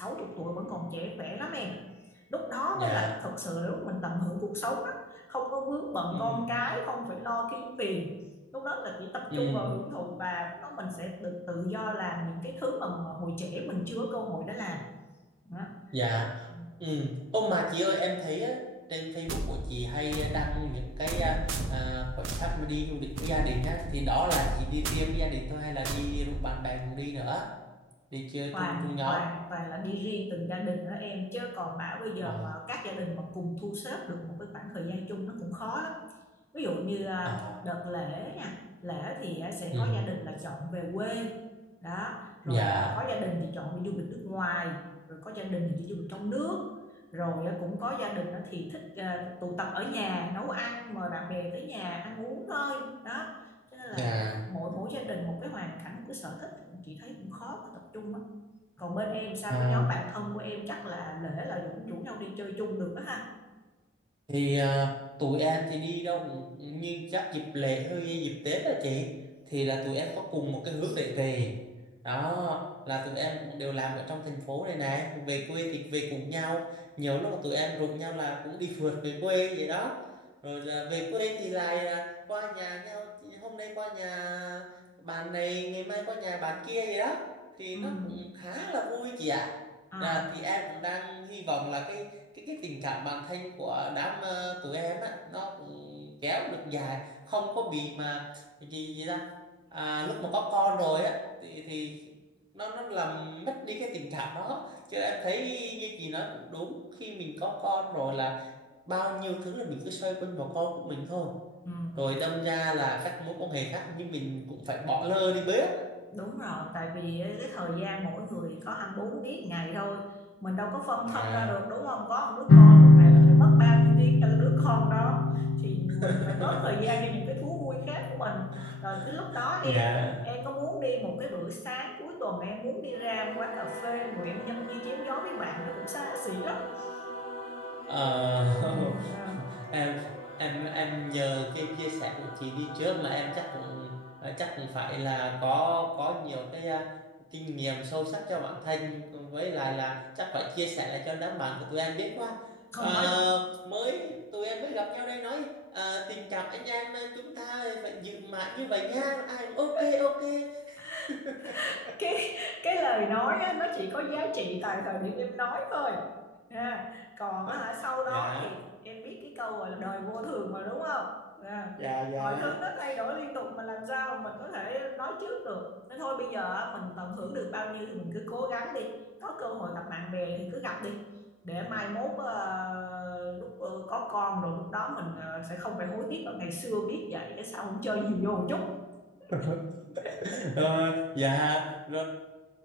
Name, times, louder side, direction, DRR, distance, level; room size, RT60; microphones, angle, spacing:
voice 1, 0.0-1.8 2.3-8.1 8.5-14.8 15.5-15.7 16.5-16.7 28.5-36.0 36.5-41.3 41.8-44.8 45.1-46.7 47.1-53.4 53.7-54.1 54.5-58.2 58.8-63.3 87.7-88.3 89.9-90.3 111.7-112.0 116.1-120.1 120.4-129.8 130.2-136.9 138.6-139.4 152.7-153.2 159.8-159.9 160.8-161.1 161.4-166.0 166.5-168.6 168.8-171.8 172.2-178.9 179.2-181.0 181.4-188.7 189.2-189.3 190.0-190.7, left 1 dB, 15° left, 1 dB, 0.7 m, -35 dB
voice 2, 2.8-3.1 6.1-6.6 9.3-9.8 15.9-16.5 16.8-18.6 18.9-27.5 28.1-29.2 32.2-32.5 37.2-37.6 39.7-40.0 42.4-43.0 53.9-54.5 59.5-60.0 64.3-69.1 69.5-71.5 72.0-80.0 80.4-84.7 85.0-87.2 87.6-89.6 90.0-99.3 99.7-102.0 102.5-108.5 108.9-111.4 112.0-115.9 121.1-121.5 123.0-123.3 126.0-127.0 128.6-129.1 129.3-130.3 137.9-144.0 144.2-146.9 147.3-152.4 152.8-161.6 167.5-167.6 168.1-168.5 171.8-172.6 181.7-181.8 189.3-189.6 189.9-192.0, equal, 25° right, 1 dB, 0.7 m, -32 dB
sound 1, 19.3-26.9, right 1 dB, 80° right, 0.7 m, -33 dB
sound 2, 122.5-129.7, left 2 dB, 80° left, 0.4 m, -20 dB
Singing / Musical instrument, 132.8-145.7, equal, 30° left, 1.0 m, -41 dB
4.9 x 4.5 x 6.0 m, 1.2 s
head